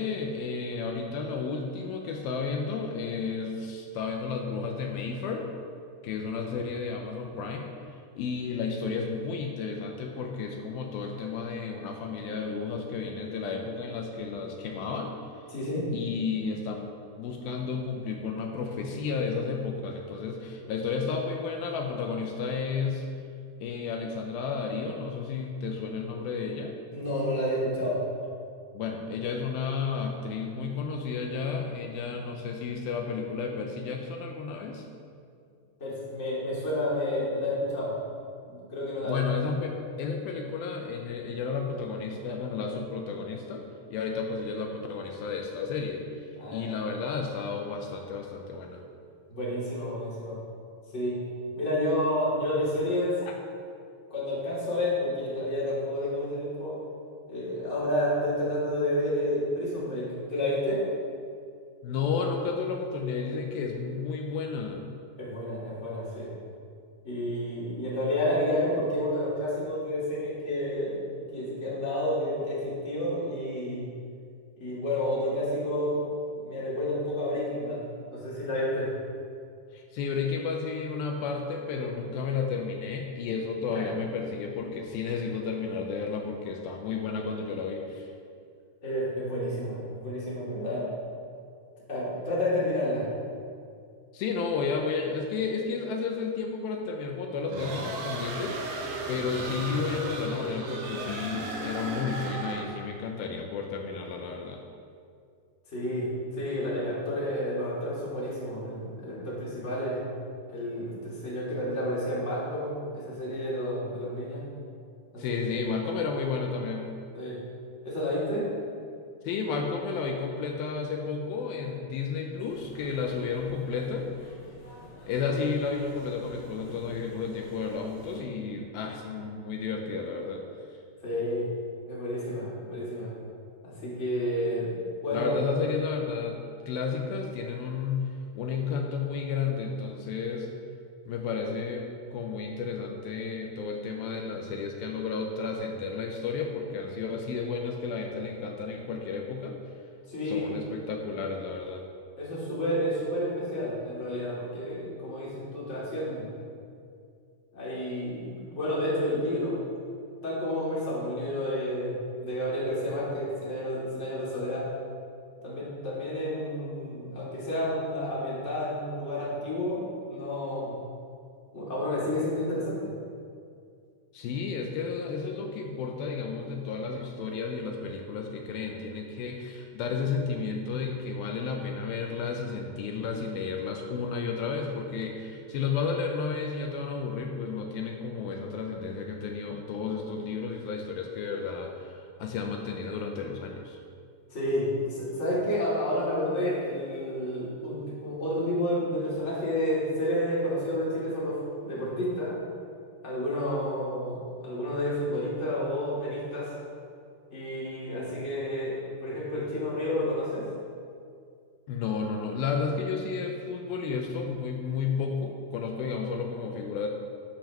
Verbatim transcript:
Eh, ahorita lo último que estaba viendo es, estaba viendo Las Brujas de Mayfair, que es una serie de Amazon Prime, y la historia es muy interesante porque es como todo el tema de una familia de brujas que viene de la época en las que las quemaban Sí, sí. y están buscando cumplir con una profecía de esas épocas. Entonces, la historia está muy buena, la protagonista es eh, Alexandra Darío, no sé si te suena el nombre de ella. No, no la había escuchado. Bueno, ella es una actriz muy conocida ya. Ella, no sé si viste la película de Percy Jackson alguna vez. Es- me, me suena, me, la he escuchado. Creo que no la vi. Bueno, esa, pe- esa película, ella, ella era la protagonista, bueno, la subprotagonista, y ahorita pues ella es la protagonista de esta serie. Y la Ah, verdad ha estado bastante, bastante buena. buenísimo, buenísimo. Sí. Mira, yo, yo de series, cuando alcanzo a ver, porque en realidad tampoco tengo mucho tiempo, eh, ahora estoy tratando de ver eh, Prison Break. ¿Tú la viste? No, nunca tuve la oportunidad, dicen que es muy buena. Es buena, es buena, sí. Y, y en realidad la quería ver porque es uno de los clásicos de series que, que, que han dado, que, que ha existido. Y, y bueno, otro clásico me recuerda un poco a Breaking Bad. No sé si la viste. Sí, Breaking Bad sí vi una parte, pero nunca me la terminé, y eso todavía me persigue porque sí necesito terminar de verla porque estaba muy buena cuando yo la vi. Es, es buenísima, es buenísima, en verdad. Ah, trata de terminarla. Sí, no, voy a, voy a, es que, es que es hacerse el tiempo para terminar como todas las cosas que tengo pendientes, pero sí voy a empezar a ver porque sí era muy buena y sí me encantaría poder terminarla, la verdad. Sí, sí, el, el actor es- los actores son buenísimos. El, el actor principal es el, este señor que también aparecía en Malcolm, esa serie de los, de los niños. Así Sí, sí, que, Malcolm era muy bueno también. sí. ¿Esa la viste? Sí, Malcolm me la vi completa hace poco en Disney Plus, que la subieron completa. Esa sí la vimos completa con mi esposa, entonces no dijimos el tiempo de verla juntos y ah, es muy divertida, la verdad. Sí, es buenísima, es buenísima. Así que, La verdad, bueno, esas series, la verdad, clásicas tienen un, un encanto muy grande, entonces me parece como muy interesante todo el tema de las series que han logrado trascender la historia porque han sido así de buenas que a la gente le encantan en cualquier época. Son sí, espectaculares, la verdad. eso es súper, es súper especial en realidad, porque como dices tú, trascienden. Hay, bueno, de hecho el libro, tal como conversamos, el libro de, de Gabriel García Márquez, Cien años, Cien años de soledad, también, también es un, aunque sea una ambientada en un lugar antiguo, no, a uno le sigue siendo interesante. Sí, es que eso es lo que importa, digamos, de todas las historias y de las películas que creen. Tienen que dar ese sentimiento de que vale la pena verlas y sentirlas y leerlas una y otra vez, porque si los vas a leer una vez y ya te van a aburrir, pues no tienen como esa trascendencia que han tenido todos estos libros y estas historias que de verdad se han mantenido durante los años. Sí, s- ¿sabes qué? A- Ahora me acordé, el, un, un- otro tipo de, de personajes célebres conocidos de Chile son los deportistas, algunos, algunos de ellos futbolistas o tenistas, y así que, por ejemplo, el Chino Río, ¿lo conoces? No, no, no. La verdad es que yo sí de fútbol y esto muy, muy poco. Conozco, digamos, solo como figura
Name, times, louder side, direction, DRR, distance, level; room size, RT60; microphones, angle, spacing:
voice 1, 0.0-5.5 6.0-7.7 8.2-15.1 15.9-16.9 17.2-23.1 23.6-26.7 28.7-34.9 39.0-46.0 46.5-48.8 61.8-64.8 79.7-88.1 94.1-98.8 99.1-104.6 115.2-116.9 119.2-124.1 125.0-130.4 135.1-140.5 141.1-149.6 150.3-151.8 174.1-193.8 211.7-216.9, left 5 dB, 80° left, 2 dB, 2.6 m, -32 dB
voice 2, 15.5-15.9 26.9-28.0 35.8-37.9 38.5-39.2 46.3-46.8 49.3-50.4 50.9-51.1 51.6-53.2 54.1-56.8 57.3-60.8 65.2-66.3 67.0-73.9 74.6-76.0 76.3-77.8 78.1-78.9 83.7-83.9 88.8-90.9 91.9-93.1 99.1-99.2 105.7-110.0 110.5-114.4 115.1-115.7 117.1-117.4 117.8-118.5 131.0-131.5 131.8-133.1 133.6-135.3 150.1-150.5 152.2-156.3 157.5-159.7 160.2-164.7 165.4-170.8 171.5-172.9 194.3-202.3 203.0-206.5 207.3-210.5, left 1 dB, 20° left, -7 dB, 2.5 m, -30 dB
sound 1, 97.5-102.9, right 2 dB, 75° right, 2.8 m, -35 dB
sound 2, 122.4-128.2, left 2 dB, 60° left, 1.4 m, -48 dB
11.5 x 9.6 x 3.0 m, 2.3 s
omnidirectional pair, 4.3 m